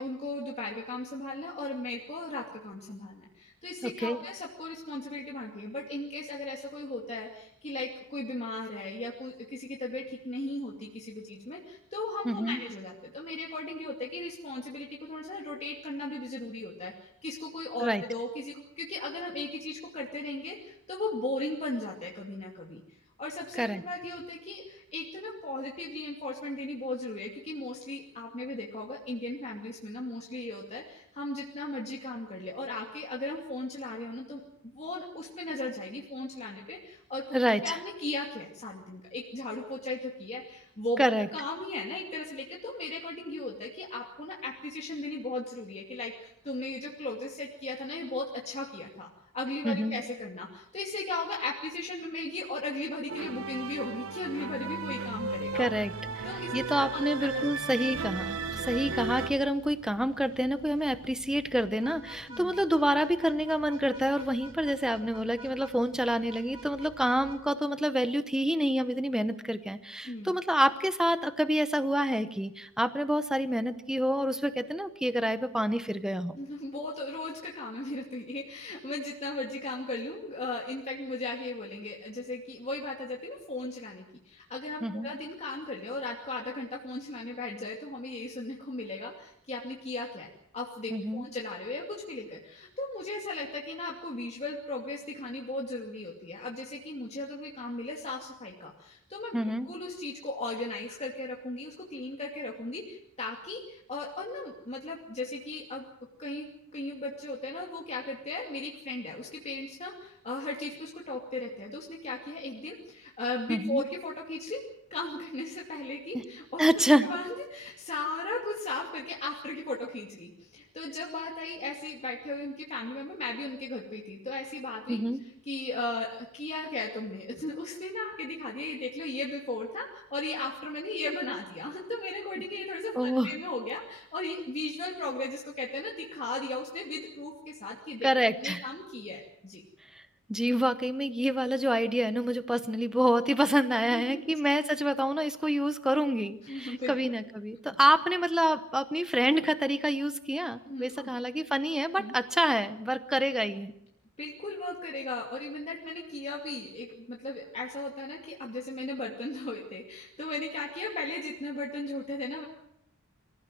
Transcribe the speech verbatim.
उनको दोपहर का काम सँभालना है और मेरे को रात का काम सँभालना है। तो इससे क्या ओके। होता है सबको रिस्पॉन्सिबिलिटी बाँटी है। बट इन केस अगर ऐसा कोई होता है कि लाइक कोई बीमार है या कोई किसी की तबीयत ठीक नहीं होती किसी भी चीज़ में, तो हम हुँ, वो हुँ। मैनेज हो जाते हैं। तो मेरे अकॉर्डिंग ये होता है कि रिस्पॉन्सिबिलिटी को थोड़ा-सा रोटेट करना भी ज़रूरी होता है। किसको कोई और दे राइट। दो, किसी को क्योंकि अगर हम एक ही चीज़ को करते रहेंगे, तो वो बोरिंग बन जाता है कभी ना कभी। और सबसे बड़ी करेक्ट। बात ये होता है कि एक तो ना पॉजिटिव रीइंफोर्समेंट देनी बहुत ज़रूरी है क्योंकि मोस्टली आपने भी देखा होगा इंडियन फैमिलीज़ में ना मोस्टली ये होता है, हम जितना मर्ज़ी काम कर लें और आके अगर हम फ़ोन चला रहे हो ना तो वो उस पे नज़र जाएगी फ़ोन चलाने पे और पूछेंगे राइट। आपने किया क्या है सारे दिन का? एक झाड़ू-पोछा ही तो किया है, वो भी तो करेक्ट। काम ही है ना एक तरह से लेके। तो मेरे अकॉर्डिंग ये होता है कि आपको ना एप्रिसिएशन देनी बहुत ज़रूरी है कि लाइक तुमने ये जो क्लॉज़ेट सेट किया था ना ये बहुत अच्छा किया था, अगली हुँ, बारी हुँ। कैसे करना? तो इससे क्या होगा एप्रिसिएशन भी मिलेगी और अगली बारी के लिए बुकिंग भी होगी कि अगली बारी भी कोई काम करेगा। करेक्ट। तो ये इससे तो थोड़ा आपने अंदर बिल्कुल सही कहा। सही कहा कि अगर हम कोई काम करते हैं ना, कोई हमें एप्रिशिएट कर दे ना, तो हाँ, मतलब दोबारा भी करने का मन करता है और वहीं पर जैसे आपने बोला कि मतलब फ़ोन चलाने लगी, तो मतलब काम का तो मतलब वैल्यू थी ही नहीं, हम इतनी मेहनत करके आए। तो हुँ, मतलब आपके साथ कभी ऐसा हुआ है कि आपने बहुत सारी मेहनत की हो और उसमें कहते हैं ना कि किए कराए पे पानी फिर गया हो? बहुत रोज़ का काम है मेरा तो ये। मैं जितना मर्ज़ी काम कर लूँ अ, इनफैक्ट मुझे आके ये बोलेंगे जैसे कि वही बात आ जाती है ना फ़ोन चलाने की। अगर हम हुँ, पूरा हुँ। दिन काम कर लें और रात को आधा घंटा फ़ोन चलाने बैठ जाए तो हमें यही सुनने को मिलेगा कि आपने किया क्या है? आप हुँ, देखो फ़ोन हुँ। चला रहे हो या कुछ भी लेकर। तो मुझे ऐसा लगता है कि ना आपको विज़ुअल प्रोग्रेस दिखानी बहुत ज़रूरी होती है। अब जैसे कि मुझे अगर कोई काम मिले साफ-सफाई का, तो मैं हुँ, हुँ। बिल्कुल उस चीज़ को ऑर्गनाइज़ करके रखूँगी, उसको क्लीन करके रखूँगी ताकि और और ना मतलब जैसे कि अब कई कई बच्चे होते हैं ना वो क्या करते हैं मेरी एक फ्रेंड है उसके पेरेंट्स ना अ, हर चीज़ पे उसको टोकते रहते हैं तो उसने क्या किया एक दिन अ, हुँ, हुँ। बिफोर की फोटो खींच ली काम करने से पहले की और अच्छा। उसके बाद सारा कुछ साफ करके आफ्टर की फोटो खींच ली। तो जब बात आई ऐसे ही बैठे हुए उनकी फैमिली मेंबर मैं भी उनके घर पे ही थी तो ऐसी बात हुँ, हुई हुँ। कि अ, किया क्या है तुमने उसने ना आके दिखा दिया ये देख लो ये बिफोर था और ये आफ्टर मैंने ये बना दिया तो मेरे अकॉर्डिंग ये थोड़ा सा फन ओह! वे में हो गया और ये विजुअल प्रोग्रेस जिसको कहते हैं ना दिखा दिया उसने विद प्रूफ के साथ कि देखो करेक्ट। मैंने ये काम किया है। जी। जी, वाक़ई में ये वाला जो आइडिया है ना मुझे पर्सनली बहुत ही पसंद आया है कि मैं सच बताऊँ ना इसको यूज़ करूँगी, कभी बिल्कुल। ना कभी। तो आपने मतलब अपनी फ्रेंड का तरीका यूज़ किया? हुँ, बेशक हालाँकि फ़नी है बट हुँ। अच्छा है, वर्क करेगा ये। बिल्कुल वर्क करेगा और इवन दैट मैंने किया भी एक मतलब ऐसा होता है ना कि अब जैसे मैंने बर्तन धोए थे, तो मैंने क्या किया पहले जितने बर्तन झूठे थे ना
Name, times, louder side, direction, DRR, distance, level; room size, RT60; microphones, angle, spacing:
voice 1, 0.0-34.4 34.7-37.4 37.6-41.0 41.3-49.1 49.3-55.6 56.2-56.5 56.9-57.5 58.5-58.7 62.3-62.5 70.0-70.3 76.3-99.4 99.6-105.8 106.2-114.6 114.9-138.1 138.4-139.6 143.7-144.2 146.4-147.0 147.6-147.8 150.7-151.1 152.0-152.1 154.2-162.4, left 2 dB, 30° left, -2 dB, 2.6 m, -37 dB
voice 2, 3.8-4.2 12.2-12.6 17.8-18.0 23.6-23.8 37.3-37.8 41.0-41.3 49.6-50.0 55.6-56.3 56.5-76.3 84.8-85.1 90.9-91.2 99.3-99.7 113.5-113.8 116.1-116.2 116.6-117.1 124.9-125.2 133.0-133.3 138.0-138.6 139.9-140.0 140.3-153.7, equal, 5° right, 11 dB, 0.8 m, -28 dB
sound 1, 53.1-59.3, right 4 dB, 75° right, 1.5 m, -35 dB
sound 2, 55.0-67.4, right 1 dB, 25° right, 6.7 m, -51 dB
25.0 x 15.5 x 7.7 m, 0.75 s
head